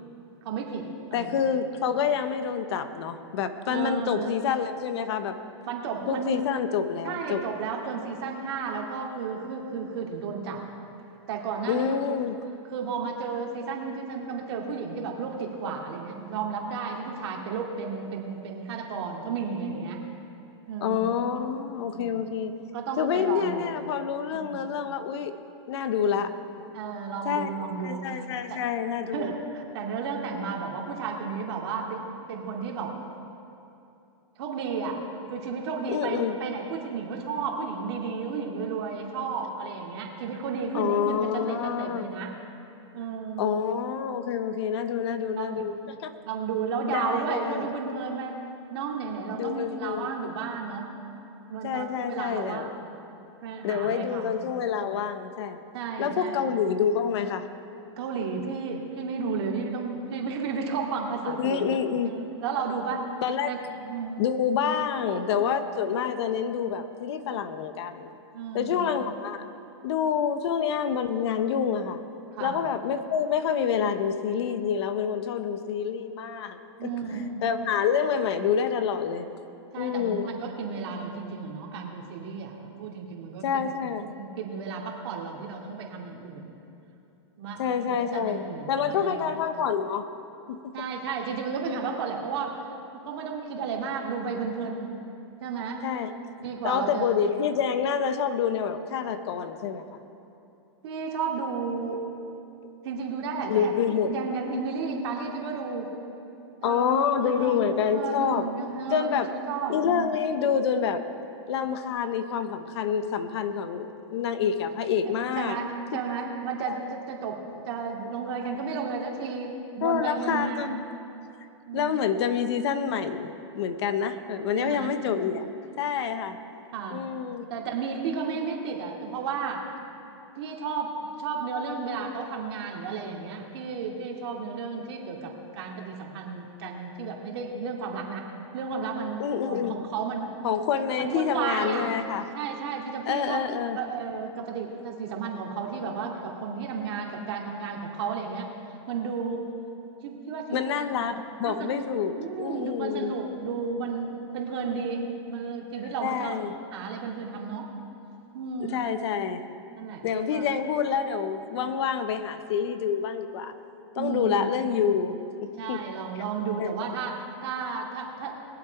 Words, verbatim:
เขาไม่ผิดแต่คือเขาก็ยังไม่โดนจับเนาะแบบมันมันจบซีซั่นแล้วใช่ไหมคะแบบมันจบทุกซีซั่นจบแล้วใช่จบแล้วจนซีซั่นห้าแล้วก็คือคือคือคือถึงโดนจับแต่ก่อนหน้านี้คือพอมาเจอซีซั่นซีซั่นก็มาเจอผู้หญิงที่แบบโรคจิตกว่าอะไรเงี้ยยอมรับได้ที่ผู้ชายเป็นโรคเป็นเป็นเป็นฆาตกรก็มีอย่างเงี้ยอ๋อโอเคโอเคคือไม่เนี่ยเนี่ยพอรู้เรื่องเนื้อเรื่องแล้วอุ้ยน่าดูละเออลองดูลองดูใช่ใช่ใช่น่าดูแต่เนื้อเรื่องแต่งมาแบบว่าผู้ชายคนนี้แบบว่าเป็นเป็นคนที่แบบโชคดีอ่ะคือชีวิตโชคดีไปไปไหนผู้หญิงก็ชอบผู้หญิงดีๆผู้หญิงรวยๆชอบอะไรอย่างเงี้ยชีวิตเขาดีขึ้นดีขึ้นเป็นสเต็ปสเต็ปเลยนะอ๋อโอเคโอเคน่าดูน่าดูน่าดูลองดูแล้วยาวด้วยก็ดูเพลินๆไปเนาะไหนๆเราก็มีเวลาว่างอยู่บ้านเนาะใช่ใช่ใช่แล้วเดี๋ยวไว้ดูตอนช่วงเวลาว่างใช่แล้วพวกเกาหลีดูบ้างไหมคะเกาหลีพี่พี่ไม่ดูเลยพี่ต้องพี่ไม่พี่ไม่ชอบฟังภาษาเกาหลีแล้วเราดูป่ะตอนแรกดูบ้างแต่ว่าส่วนมากจะเน้นดูแบบซีรีส์ฝรั่งเหมือนกันแต่ช่วงหลังอะดูช่วงนี้มันงานยุ่งอะค่ะแล้วก็แบบไม่ค่อยไม่ค่อยมีเวลาดูซีรีส์จริงแล้วเป็นคนชอบดูซีรีส์มากแบบหาเรื่องใหม่ๆดูได้ตลอดเลยใช่แต่มันก็กินเวลาเราจริงๆเหรอเนาะการดูซีรีส์อะพูดจริงๆมันก็ใช่ใช่กินเวลาพักผ่อนเราที่เราต้องไปทำอย่างอื่นใช่ใช่ใช่แต่มันก็เป็นการพักผ่อนเนาะใช่ใช่จริงๆมันก็เป็นการพักผ่อนแหละเพราะว่าก็ไม่ต้องคิดอะไรมากดูไปเพลินๆใช่ไหมใช่แล้วแต่ปกติพี่แจงน่าจะชอบดูแนวแบบฆาตกรใช่ไหมคะพี่ชอบดูจริงๆดูได้หลายแบบอย่างอย่างอิมิลี่อินปารีสพี่ก็ดูอ๋อดูดูเหมือนกันชอบจนแบบอีเรื่องนี้ดูจนแบบรำคาญในความสำคัญสัมพันธ์ของนางเอกกับพระเอกมากใช่ไหมมันจะจะจบจะลงเอยกันก็ไม่ลงเอยสักทีโดนรำคาญจนแล้วเหมือนจะมีซีซั่นใหม่เหมือนกันนะวันนี้ยังไม่จบอีกอ่ะใช่ค่ะแต่แต่มีพี่ก็ไม่ไม่ติดอ่ะเพราะว่าพี่ชอบชอบเนื้อเรื่องเวลาเขาทำงานหรืออะไรอย่างเงี้ยพี่พี่ชอบเนื้อเรื่องที่เกี่ยวกับการปฏิสัมพันธ์กันที่แบบไม่ใช่เรื่องความรักนะเรื่องความรักมันของเขามันของคนในที่ทำงานใช่ไหมคะใช่ใช่ที่จะพูดกับปฏิปฏิสัมพันธ์ของเขาที่แบบว่ากับคนที่ทำงานกับการทำงานของเขาอะไรอย่างเงี้ยมันดูพี่ว่ามันน่ารักบอกไม่ถูกดูมันสนุกดูมันเป็นเพลินดีมันชีวิตเราจะหาอะไรเพลินๆทำเนาะใช่ใช่เดี๋ยวพี่แจงพูดแล้วเดี๋ยวว่างๆไปหาซีรีส์ดูบ้างดีกว่าต้องดูละเรื่องยูใช่ลองลองดูแต่ว่าถ้าถ้าถ้าถ้า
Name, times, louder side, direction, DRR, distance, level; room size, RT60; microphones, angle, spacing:
voice 1, 0.4-1.4 3.7-4.3 5.7-6.5 7.0-10.6 11.3-12.2 12.7-20.0 20.7-21.1 21.9-22.2 22.7-23.7 24.3-24.7 26.1-26.2 26.7-28.6 29.1-32.9 34.4-35.0 35.3-42.3 42.9-43.6 45.4-45.5 46.2-48.4 48.7-50.9 51.5-52.9 53.4-54.5 55.7-56.5 58.0-61.7 62.0-63.1 63.5-64.2 65.1-65.4 68.3-68.9 72.4-72.6 76.8-77.4 79.7-83.6 84.0-86.5 87.4-87.6 88.1-89.3 90.7-92.7 93.0-94.9 95.4-95.8 96.4-97.2 100.8-102.0 102.8-105.9 106.6-107.6 107.9-110.1 115.0-117.3 117.6-120.8 121.7-122.1 124.5-124.9 126.7-127.0 127.5-129.6 130.3-130.9 131.2-139.2 139.5-140.3 141.0-141.9 142.3-143.4 143.7-148.5 148.9-149.4 150.0-150.6 151.0-151.8 152.2-156.4 156.7-157.7 158.3-158.9 159.8-160.5 161.5-161.7 164.0-164.5 165.6-167.1 167.4-168.4, right 5 dB, 60° right, 0 dB, 2.4 m, -33 dB
voice 2, 1.1-5.4 6.1-7.4 11.7-12.4 20.8-22.5 23.0-25.4 25.7-26.4 27.2-27.5 27.8-29.3 35.9-36.4 40.7-42.1 43.4-46.1 46.8-47.7 49.2-50.1 51.6-52.8 53.6-55.6 56.0-57.5 61.3-62.2 63.2-63.5 64.2-68.1 68.5-69.5 69.8-72.0 72.4-79.3 79.8-80.3 83.4-84.1 87.6-88.4 88.7-90.1 90.5-90.7 95.8-96.1 96.6-100.0 103.5-104.1 106.6-108.5 108.9-109.3 109.7-111.0 111.5-115.6 115.9-116.0 116.7-116.8 119.8-120.8 121.7-125.4 125.8-126.4 126.9-127.5 139.2-139.8 140.4-142.3 143.1-143.8 150.5-153.2 156.0-156.5 158.7-159.4 160.0-163.5 163.9-165.8 166.6-166.8, left 7 dB, 65° left, 10 dB, 0.9 m, -27 dB
21.5 x 7.9 x 4.6 m, 2.7 s
hypercardioid pair, 140°, 15 cm